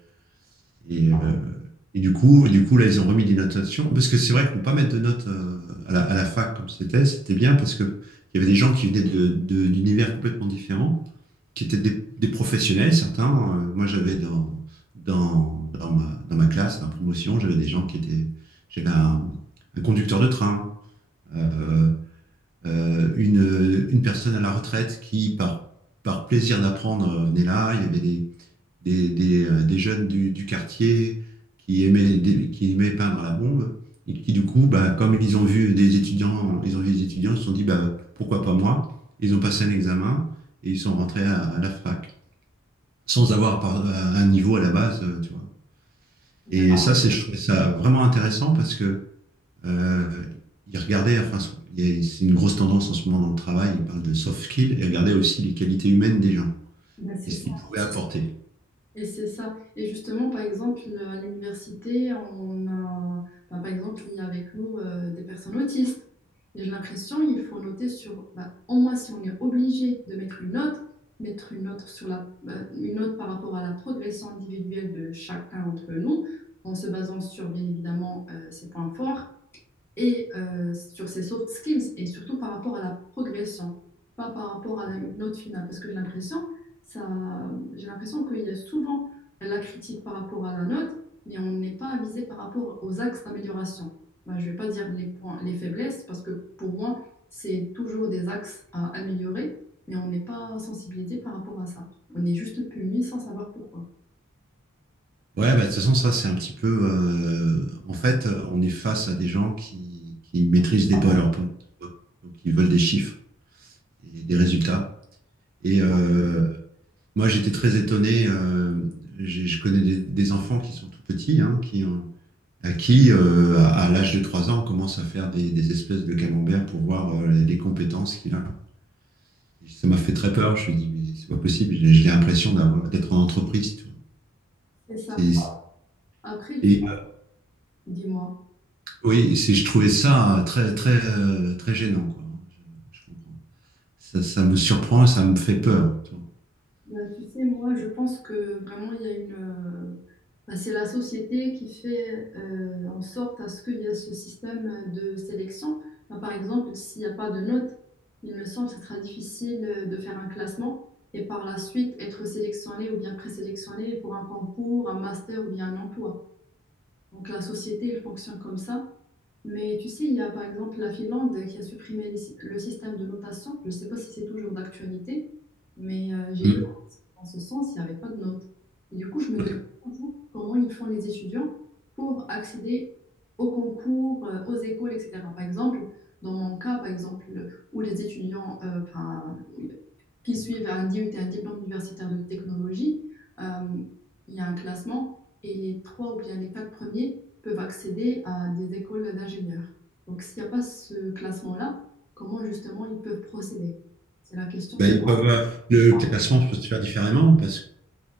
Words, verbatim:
Et, euh, et du coup, du coup, là, ils ont remis des notations. Parce que c'est vrai qu'on ne peut pas mettre de notes euh, à la, à la fac comme c'était. C'était bien parce qu'il y avait des gens qui venaient de, de- d'univers complètement différents, qui étaient des, des professionnels, certains. Euh, moi, j'avais dans, dans, dans ma, dans ma classe, dans la promotion, j'avais des gens qui étaient. J'avais un, un conducteur de train, euh, euh, une, une personne à la retraite qui, par, par plaisir d'apprendre, euh, venait là. Il y avait des, des, des, euh, des jeunes du, du quartier qui aimaient, des- qui aimaient peindre à la bombe et qui, du coup, bah, comme ils ont vu des étudiants, ils ont vu des étudiants, ils se sont dit, bah, pourquoi pas moi? Ils ont passé un examen et ils sont rentrés à, à la fac sans avoir par- un niveau à la base, euh, tu vois. Et ça, c'est, je trouvais ça vraiment intéressant parce que euh, il regardait, enfin, il y a- c'est une grosse tendance en ce moment dans le travail, il parle de soft skills et il regardait aussi les qualités humaines des gens Ben, et c'est ce ça. qu'ils pouvaient apporter. Et c'est ça. Et justement, par exemple, à l'université, on a, ben, par exemple, il y a avec nous euh, des personnes autistes. Et j'ai l'impression qu'il faut noter sur, ben, au moins si on est obligé de mettre une note, mettre une note sur la, ben, une note par rapport à la progression individuelle de chacun d'entre nous, en se basant sur, bien évidemment, euh, ses points forts et euh, sur ses soft skills et surtout par rapport à la progression, pas par rapport à la, une note finale. Parce que j'ai l'impression, ça, j'ai l'impression qu'il y a souvent la critique par rapport à la note, mais on n'est pas avisé par rapport aux axes d'amélioration. Ben, je ne vais pas dire les points, les faiblesses, parce que pour moi, c'est toujours des axes à améliorer, mais on n'est pas sensibilisé par rapport à ça. On est juste puni sans savoir pourquoi. Ouais, bah, de toute façon, ça, c'est un petit peu. Euh, en fait, on est face à des gens qui, qui maîtrisent des PowerPoint, donc ils veulent des chiffres et des résultats. Et euh, moi, j'étais très étonné. Euh, j'ai- je connais des, des enfants qui sont tout petits, hein, qui ont, à qui, euh, à, à l'âge de trois ans, on commence à faire des, des espèces de camemberts pour voir euh, les, les compétences qu'il a. Et ça m'a fait très peur. Je me suis dit, mais c'est pas possible. J'ai j'ai l'impression d'avoir- d'être en entreprise. Tu vois. C'est ça. C'est- Après, Et dis-moi. oui, c'est, je trouvais ça très, très, euh, très gênant, quoi. Je, je comprends. Ça, ça me surprend et ça me fait peur, tu vois. Bah, tu sais, moi, je pense que vraiment, il y a une... euh, bah, c'est la société qui fait euh, en sorte à ce qu'il y ait ce système de sélection. Bah, par exemple, s'il n'y a pas de notes, il me semble que ce sera difficile euh, de faire un classement et par la suite être sélectionné ou bien présélectionné pour un concours, un master ou bien un emploi. Donc la société, elle fonctionne comme ça. Mais tu sais, il y a par exemple la Finlande qui a supprimé les sy- le système de notation. Je ne sais pas si c'est toujours d'actualité, mais euh, j'ai lu Mm. dans ce sens, il n'y avait pas de notes. Et du coup, je me demande Ouais. toujours comment ils font les étudiants pour accéder aux concours, euh, aux écoles, et cetera. Par exemple, dans mon cas, par exemple, où les étudiants euh, enfin, qui suivent un D U T, un diplôme universitaire de technologie, euh, il y a un classement et les trois ou bien les quatre premiers peuvent accéder à des écoles d'ingénieurs. Donc, s'il n'y a pas ce classement-là, comment justement ils peuvent procéder? C'est la question Ben, se ils pose. peuvent, euh, le classement peut se faire différemment parce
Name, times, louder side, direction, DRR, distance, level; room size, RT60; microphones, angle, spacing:
voice 1, 0.9-1.6 1.9-7.9 8.3-11.0 11.6-14.6 15.0-18.3 18.7-19.4 19.7-20.7 21.3-22.0 22.6-25.5 26.0-28.2 28.8-31.1 31.7-33.7 34.1-37.9 38.2-38.8 39.2-40.3 40.6-42.0 43.1-45.5 46.5-49.0 49.6-50.3 50.7-56.5 57.3-57.4 57.7-58.3 105.4-111.5 111.8-111.9 112.4-113.1 114.0-114.9 115.6-116.6 117.2-120.8 121.1-122.0 122.6-128.5 129.6-133.7 135.2-135.5 136.6-137.0 139.0-142.7 143.3-143.4 144.1-146.2 176.4-176.5 204.8-207.6, right 2 dB, 45° right, 2 dB, 0.4 m, -21 dB
voice 2, 46.5-46.9 57.0-57.6 58.9-65.9 66.5-70.8 71.2-79.3 80.0-83.7 84.2-86.5 86.9-89.1 89.4-90.9 91.3-93.9 94.3-97.1 97.3-99.5 99.9-101.9 102.1-103.8 115.9-116.0 134.9-135.5 136.2-136.8 137.9-138.3 146.8-150.0 150.5-155.8 156.1-157.7 158.2-160.8 161.1-166.2 167.1-168.9 169.4-175.2 175.8-176.6 177.2-178.4 178.9-179.6 179.8-180.1 180.3-181.5 182.0-182.9 183.4-185.9 186.2-189.7 190.2-193.0 193.4-193.9 194.3-195.1 195.4-197.2 197.4-199.7 200.1-201.8 202.2-203.7 204.3-205.1 205.9-206.0, left 1 dB, 10° left, -6 dB, 1.0 m, -30 dB
2.8 x 2.0 x 2.5 m, 0.70 s
head